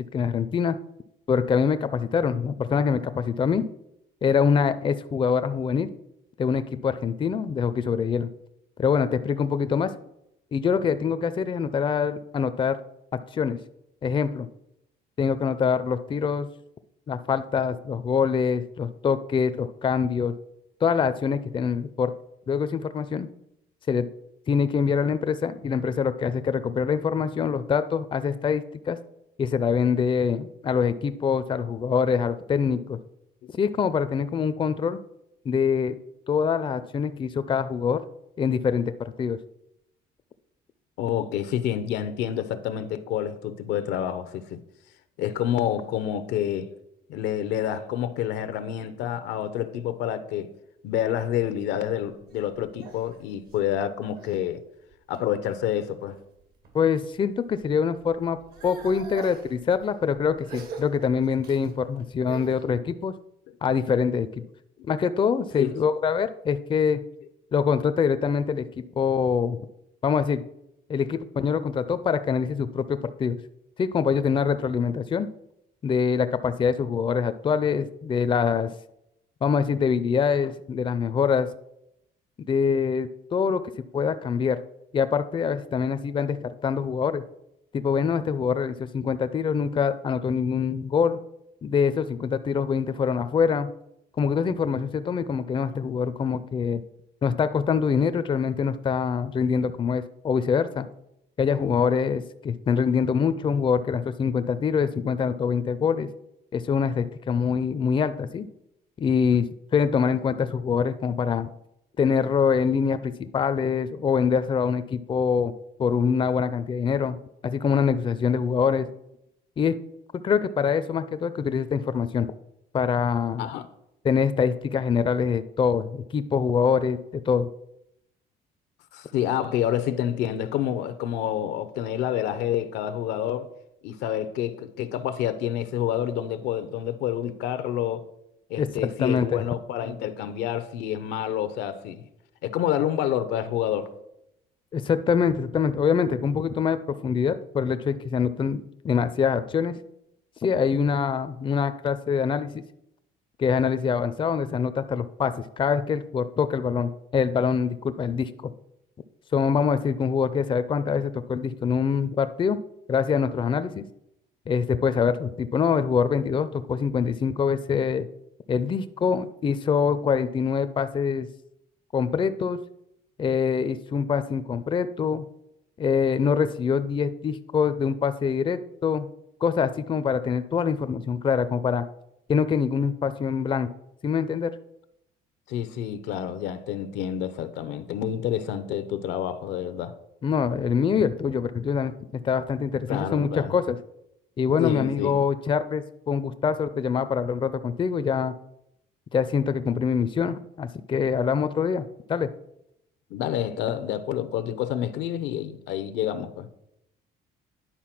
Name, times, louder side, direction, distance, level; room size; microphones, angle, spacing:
voice 1, 0.1-0.8 1.3-3.6 4.2-5.9 6.4-8.3 8.8-9.9 10.5-12.8 13.3-13.6 14.0-14.5 15.2-16.5 17.1-20.3 20.8-22.1 22.5-23.3 23.9-24.1 24.5-29.0 29.4-33.0 33.6-35.0 35.5-36.0 36.3-38.0 38.4-39.4 56.7-58.4 58.6-63.1 63.6-64.3 64.9-67.0 67.5-69.6 70.0-70.4 70.9-73.4 73.8-75.3 75.8-78.7 79.4-81.5 82.5-83.6 83.9-84.6 84.9-87.2 87.7-91.2 91.6-93.7 94.2-96.8 97.2-100.9 101.4-106.1 106.5-108.5 109.0-111.5 112.0-115.5 115.8-117.2 117.4-118.9 119.6-119.8 120.1-122.3 122.7-123.5 124.0-127.0 127.3-127.5 138.6-139.4 144.7-149.8 150.4-152.6 153.4-158.5 159.3-162.6 162.9-163.9 164.5-168.1 168.5-171.3 171.9-172.6 173.2-175.2 175.8-179.1 179.4-181.8 182.3-183.7 184.0-184.5 190.2-191.9 192.2-193.8 194.4-198.3 199.1-202.3, left 6 dB, 30° left, 0.5 m, -24 dB
voice 2, 41.0-44.6 45.2-46.7 47.1-50.5 50.8-54.6 55.1-56.2 63.5-63.6 65.6-65.7 123.4-123.7 128.9-133.5 133.8-138.1 138.5-142.1 142.4-143.9 185.5-189.9 192.9-193.5 194.6-195.1 203.1-206.5, left 11 dB, 85° left, 0.7 m, -28 dB
sound 1, 51.8-54.4 54.9-55.5 56.1-57.1 57.5-62.6, right 4 dB, 65° right, 1.6 m, -44 dB
10.5 x 4.2 x 5.9 m
cardioid pair, 110°, 17 cm